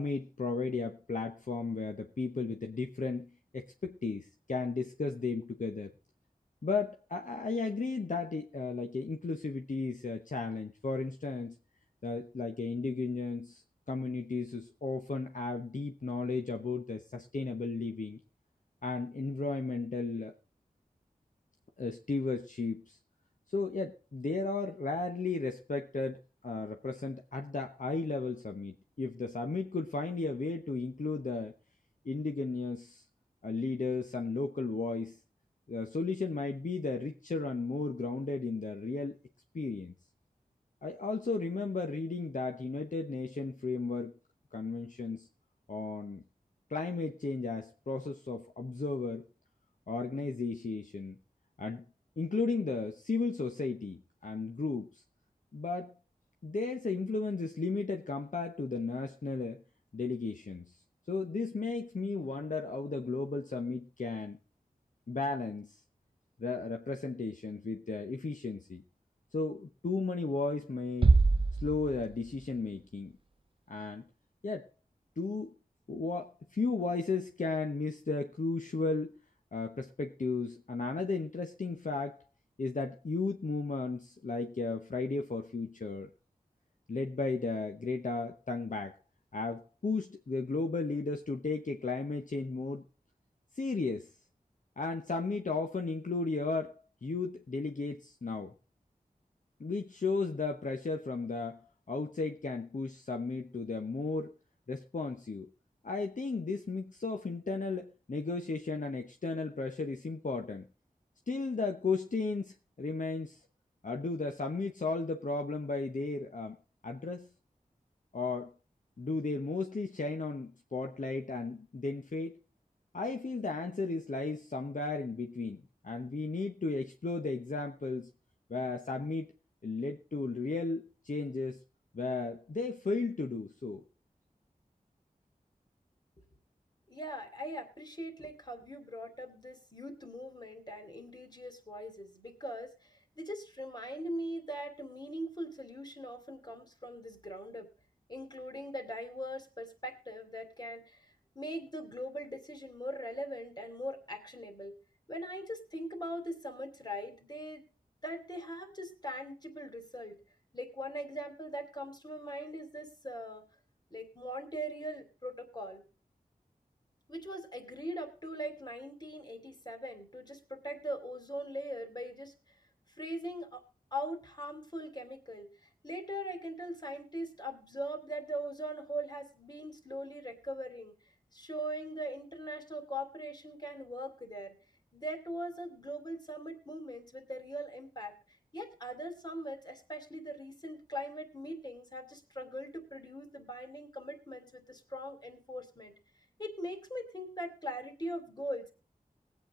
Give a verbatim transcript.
It provide a platform where the people with a different expertise can discuss them together. But I, I I agree that it, uh, like uh, inclusivity is a challenge. For instance, the like uh, indigenous communities is often have deep knowledge about the sustainable living and environmental uh, stewardships. So yet they are rarely respected, uh, represent at the high level summit. If the summit could find a way to include the indigenous uh, leaders and local voice, the solution might be the richer and more grounded in the real experience. I also remember reading that United Nations framework conventions on climate change as process of observer organization and including the civil society and groups, but their influence is limited compared to the national uh, delegations. So this makes me wonder how the global summit can balance re- representations with uh, efficiency. So too many voice may slow the decision making, and yet too wa- few voices can miss the crucial uh, perspectives. And another interesting fact is that youth movements like uh, Friday for Future, led by the Greta Thunberg, have pushed the global leaders to take a climate change more serious. And summit often include your youth delegates now, which shows the pressure from the outside can push summit to the more responsive. I think this mix of internal negotiation and external pressure is important. Still, the questions remains: uh, do the summit solve the problem by their um, address, or do they mostly shine on spotlight and then fade? I feel the answer is lies somewhere in between, and we need to explore the examples where summit led to real changes where they failed to do so. Yeah, I appreciate like how you brought up this youth movement and indigenous voices because they just remind me that a meaningful solution often comes from this ground up, including the diverse perspective that can make the global decision more relevant and more actionable. When I just think about the summits, right, they that they have just tangible result. Like one example that comes to my mind is this uh, like Montreal Protocol, which was agreed up to like nineteen eighty-seven to just protect the ozone layer by just freezing o- out harmful chemical. Later I can tell scientists observed that the ozone hole has been slowly recovering, showing the international cooperation can work there. That was a global summit movement with a real impact. Yet other summits, especially the recent climate meetings, have just struggled to produce the binding commitments with the strong enforcement. It makes me think that clarity of goals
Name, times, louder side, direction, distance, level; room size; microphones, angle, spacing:
voice 1, 0.0-3.3 3.5-5.9 6.6-11.5 12.0-13.6 13.9-18.2 18.8-20.3 21.8-23.0 23.5-31.5 32.0-33.0 33.4-35.2 35.7-39.2 39.5-39.9 40.8-44.1 44.5-45.3 45.7-46.2 46.7-49.2 49.9-51.1 51.6-51.8 52.2-55.0 55.5-56.0 56.4-59.6 59.9-60.8 61.1-64.4 65.1-65.8 66.4-68.8 69.3-71.1 71.6-73.1 73.7-74.1 74.4-74.7 75.2-75.5 75.9-79.2 79.5-82.2 82.6-86.1 86.9-89.0 89.3-92.8 93.6-94.1 94.8-98.5 99.6-104.3 104.7-105.5 105.8-110.7 111.3-113.4 113.8-116.6 116.8-117.3 118.1-118.5 119.0-122.4 122.9-128.1 128.5-129.3 129.6-131.6 131.9-133.8, left 3 dB, 60° left, 1.0 m, -34 dB
Bass drum, 71.0-72.5, right 3 dB, 40° right, 0.6 m, -25 dB
voice 2, 136.9-147.7 148.1-154.7 155.1-157.7 158.0-160.2 160.5-163.4 163.9-165.8 167.1-172.3 172.9-173.6 173.9-175.5 175.8-180.9 181.3-184.6 184.9-195.9 196.4-198.7, equal, 30° left, 3.0 m, -41 dB
19.5 x 8.6 x 3.7 m
wide cardioid pair, 65°, 15 cm